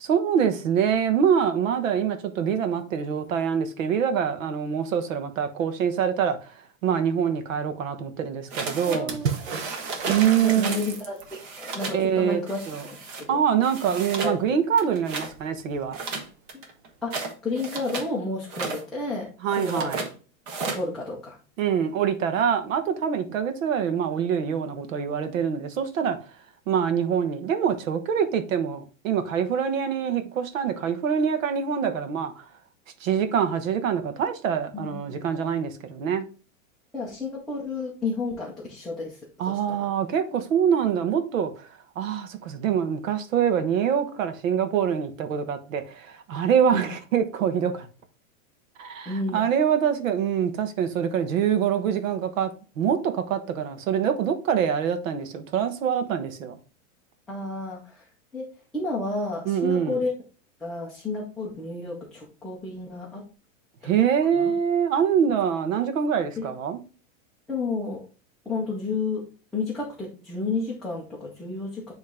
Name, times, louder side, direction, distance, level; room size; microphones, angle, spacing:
voice 1, 0.0-6.5 6.8-9.2 10.0-10.9 11.9-12.4 12.7-12.8 13.3-16.0 19.4-20.0 21.6-26.2 26.7-32.4 33.0-36.3 39.4-41.7 41.9-47.9 48.8-52.5 52.8-56.6 59.5-60.0 63.8-66.8, right 8 dB, 80° right, 1.2 m, -25 dB
sound 1, 8.5-9.0 9.3-10.2 10.6-11.0 11.2-12.0 12.5-13.2 13.6-14.4 14.7-15.3 15.9-18.1 18.4-18.8 19.5-20.1 20.5-20.8, right 3 dB, 40° right, 1.2 m, -34 dB
voice 2, 8.9-9.3 10.4-13.4 13.9-14.4 16.5-16.6 17.0-17.1 17.4-19.3 19.6-19.9 20.7-21.4 34.7-35.0 36.9-39.9 46.7-46.9 49.1-49.4 57.3-58.1 58.3-58.4 58.7-60.1 60.6-63.2 63.8-63.9 64.3-64.5 66.4-66.5 67.5-68.0 68.5-69.2 69.5-71.9, left 3 dB, ahead, 0.4 m, -31 dB
Water / Splash splatter, 9.1-11.5 14.8-14.9 15.1-15.9 17.0-17.1, right 6 dB, 55° right, 1.0 m, -32 dB
8.9 x 3.1 x 3.5 m
supercardioid pair, 165°, 39 cm